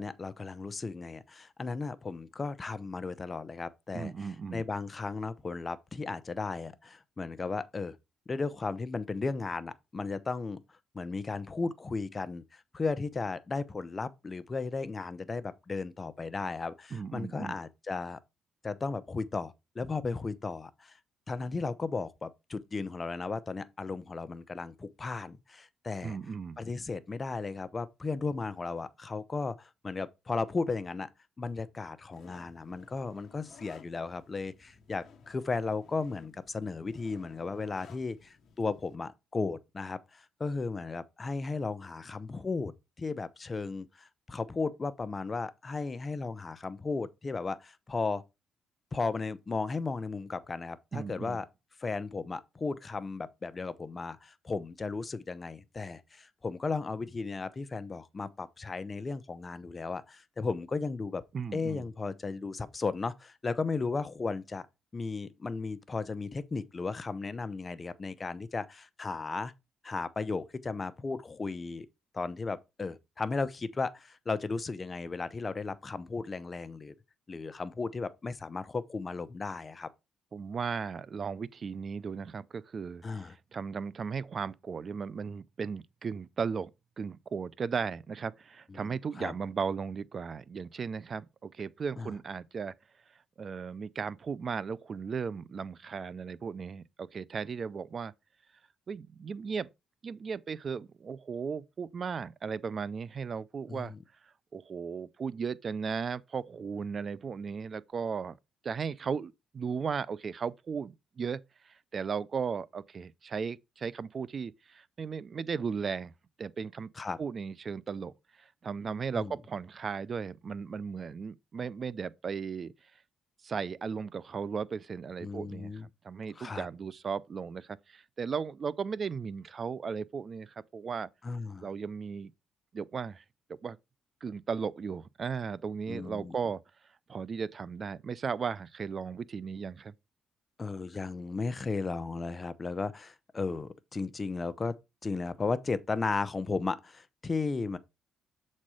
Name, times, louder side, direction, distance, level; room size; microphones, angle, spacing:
voice 1, 0.0-8.0 8.3-10.6 10.9-18.2 18.6-21.0 21.3-26.2 26.6-31.1 31.4-42.7 43.0-48.2 48.9-51.5 51.8-61.2 61.5-64.7 64.9-69.5 69.8-71.9 72.1-76.9 77.3-79.9 83.0-83.4 88.7-89.3 92.0-92.1 103.7-104.0 117.0-117.2 119.1-119.3 125.2-125.9 126.4-126.7 131.2-131.7 135.9-136.3 140.6-144.7 145.0-147.8, left 4 dB, 30° left, 0.8 m, -35 dB
voice 2, 3.9-4.6 16.9-17.5 26.0-26.6 50.9-51.4 61.3-61.9 80.3-86.7 87.0-92.7 93.4-98.1 98.9-99.7 100.0-103.9 104.2-108.4 108.6-111.4 111.6-116.1 116.4-116.9 117.2-122.7 123.4-125.7 126.0-131.1 131.6-132.3 132.7-133.2 133.6-133.8 134.2-136.6 137.1-139.9, right 6 dB, 45° right, 0.5 m, -36 dB
sound 1, 32.1-39.0, left 6 dB, 65° left, 1.2 m, -57 dB
7.3 x 4.3 x 4.9 m
cardioid pair, 90°, 0 cm